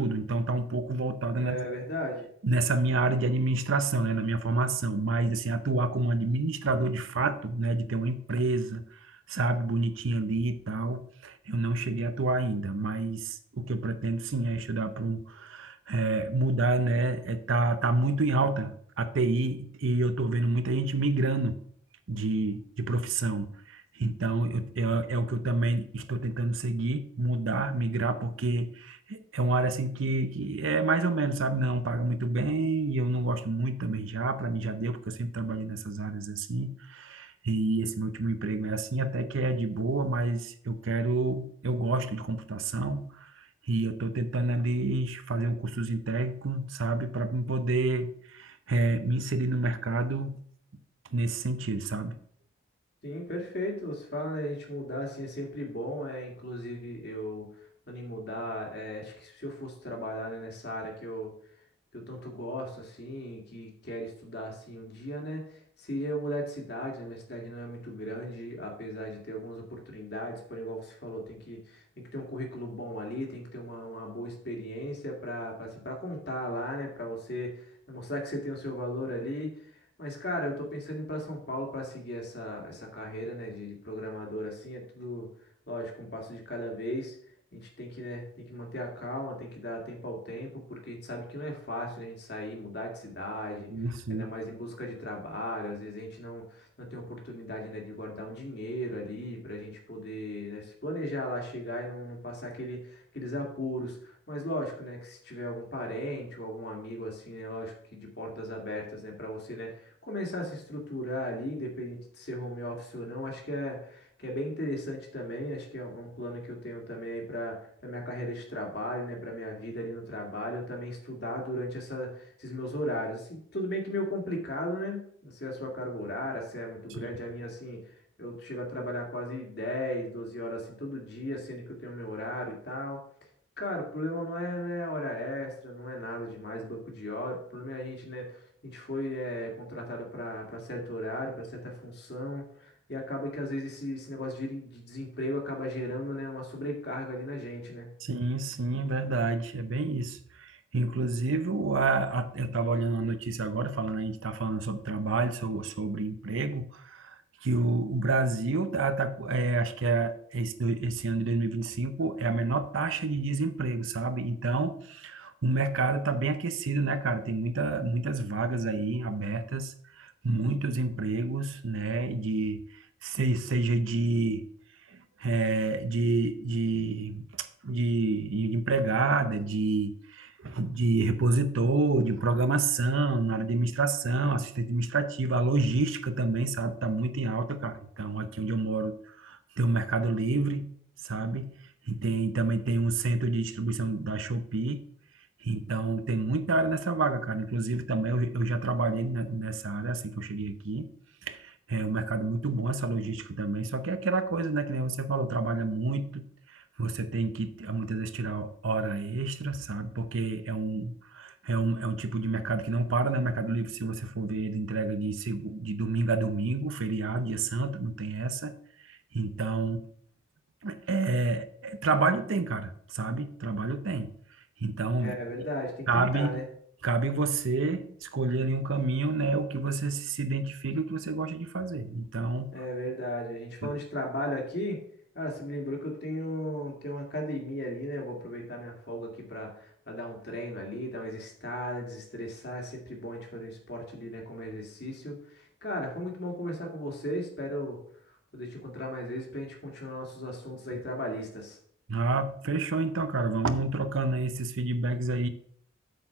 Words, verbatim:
tudo. Então, tá um pouco voltada É nessa, verdade. nessa minha área de administração, né, na minha formação. Mas, assim, atuar como administrador de fato, né, de ter uma empresa, sabe, bonitinha ali e tal, eu não cheguei a atuar ainda. Mas o que eu pretendo, sim, é estudar para um é, mudar, né? É, tá, tá muito em alta a T I e eu tô vendo muita gente migrando de, de profissão. Então, eu- é, é o que eu também estou tentando seguir, mudar, migrar, porque é uma área assim que, que é mais ou menos, sabe? Não paga muito bem e eu não gosto muito também já, para mim já deu, porque eu sempre trabalhei nessas áreas assim. E esse meu último emprego é assim, até que é de boa, mas eu quero, eu gosto de computação e eu estou tentando ali fazer um cursozinho técnico, sabe, para poder eh, me inserir no mercado nesse sentido, sabe? Sim, perfeito. Você fala, né, a gente mudar assim é sempre bom. É, inclusive, eu, quando em mudar, é, acho que se eu fosse trabalhar, né, nessa área que eu, que eu tanto gosto, assim, que quero estudar assim um dia, né, seria eu mudar de cidade, né? Minha cidade não é muito grande, apesar de ter algumas oportunidades, porém, igual você falou, tem que, tem que ter um currículo bom ali, tem que ter uma, uma boa experiência para assim, para contar lá, né, para você mostrar que você tem o seu valor ali. Mas, cara, eu tô pensando em ir para São Paulo para seguir essa, essa carreira, né, de programador assim, é tudo, lógico, um passo de cada vez. A gente tem que, né, tem que manter a calma, tem que dar tempo ao tempo, porque a gente sabe que não é fácil, né, a gente sair, mudar de cidade, ainda Sim, mais em busca de trabalho. Às vezes a gente não, não tem oportunidade, né, de guardar um dinheiro ali para a gente poder, né, se planejar lá, chegar e não, não passar aquele, aqueles apuros. Mas lógico, né, que se tiver algum parente ou algum amigo assim, né, lógico que de portas abertas, né, para você, né, começar a se estruturar ali, independente de ser home office ou não, acho que é, que é bem interessante também. Acho que é um plano que eu tenho também aí para a minha carreira de trabalho, né, para minha vida ali no trabalho, eu também estudar durante essa, esses meus horários. Assim, tudo bem que meio complicado, né? Se a sua carga horária, se é muito grande, sim, a minha, assim, eu chego a trabalhar quase dez doze horas assim todo dia, sendo que eu tenho meu horário e tal. Cara, o problema não é, né, hora extra, não é nada demais, banco de hora. O problema é a gente, né? A gente foi é, contratado para certo horário, para certa função, e acaba que às vezes esse, esse negócio de, de desemprego acaba gerando, né, uma sobrecarga ali na gente, né? sim, sim, é verdade, é bem isso. Inclusive, o- a, a- eu estava olhando a notícia agora, falando, a gente está falando sobre trabalho, sobre, sobre emprego, que o, o Brasil tá, tá, é, acho que é esse, do- esse ano de dois mil e vinte e cinco é a menor taxa de desemprego, sabe? Então, o mercado está bem aquecido, né, cara? Tem muita, muitas vagas aí abertas, muitos empregos, né? De, se- seja de é, de, de, de empregada, de, de repositor, de programação, na área de administração, assistente administrativa, a logística também, sabe? Tá muito em alta, cara. Então, aqui onde eu moro tem o Mercado Livre, sabe? E tem, também tem um centro de distribuição da Shopee. Então, tem muita área nessa vaga, cara. Inclusive, também eu, eu já trabalhei ne- nessa área, assim que eu cheguei aqui. É um mercado muito bom essa logística também, só que é aquela coisa, né, que nem você falou, trabalha muito, você tem que muitas vezes tirar hora extra, sabe? Porque é um, é um, é um tipo de mercado que não para, né? Mercado Livre, se você for ver, ele entrega de, segu- de domingo a domingo, feriado, dia santo, não tem essa. Então, é, é- trabalho tem, cara, sabe? Trabalho tem. Então, É verdade, tem que tentar, cabe, né? cabe você escolher ali um caminho, né? O que você se se identifica, o que você gosta de fazer. Então, É verdade. A gente falando de trabalho aqui, cara, você me lembrou que eu tenho, tenho uma academia ali, né? Eu vou aproveitar minha folga aqui para dar um treino ali, dar uma exercitada, desestressar. É sempre bom a gente fazer um esporte ali, né? Como exercício. Cara, foi muito bom conversar com você. Espero poder te encontrar mais vezes para a gente continuar nossos assuntos aí trabalhistas. ah, fechou então, cara. Vamos trocando aí esses feedbacks aí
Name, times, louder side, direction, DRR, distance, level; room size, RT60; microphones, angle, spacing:
voice 1, 0.0-1.6 2.4-8.8 9.3-21.6 22.1-43.3 43.7-50.4 51.1-52.2 93.7-94.3 126.9-127.1 148.0-157.1 157.4-172.6 173.0-174.5 174.9-190.8 191.0-191.6 191.9-194.8 195.4-200.9 201.2-206.2 206.5-218.5 218.9-219.8 220.6-224.1 224.6-225.1 225.9-226.4 226.8-232.5 233.6-233.7 251.9-255.3, right 3 dB, 75° right, 12 dB, 0.6 m, -29 dB
voice 2, 1.4-2.3 53.0-57.5 57.9-61.3 61.9-79.5 80.0-85.3 85.7-87.1 87.5-93.7 94.1-117.6 117.8-133.0 133.6-147.9 225.0-226.5 232.5-234.8 235.1-247.8 248.3-251.6, equal, 55° left, 1 dB, 1.9 m, -36 dB
7.8 x 4.5 x 5.7 m, 0.62 s
head